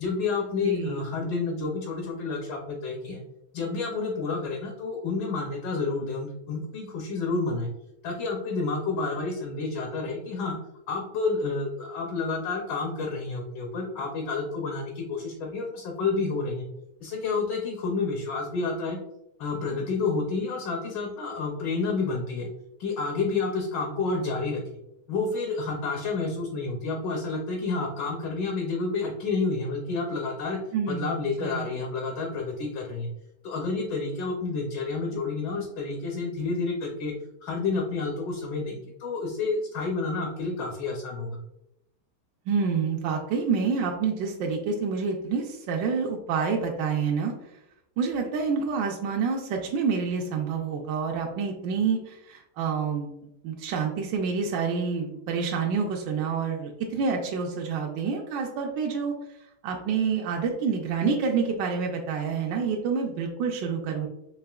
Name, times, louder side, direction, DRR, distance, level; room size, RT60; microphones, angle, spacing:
voice 1, 0.0-3.2 3.5-7.7 8.0-10.5 10.9-16.7 17.0-19.0 19.4-22.5 22.8-24.6 25.1-30.6 30.9-33.1 33.4-37.1 37.4-41.4, left 4 dB, 70° left, 1 dB, 1.2 m, -29 dB
voice 2, 0.6-1.0 30.7-31.1 31.4-31.7 42.5-47.3 48.0-53.1 53.4-59.1 59.6-64.1, right 5 dB, 75° right, 1 dB, 1.1 m, -28 dB
4.8 x 2.8 x 2.3 m, 0.84 s
omnidirectional pair, 2.3 m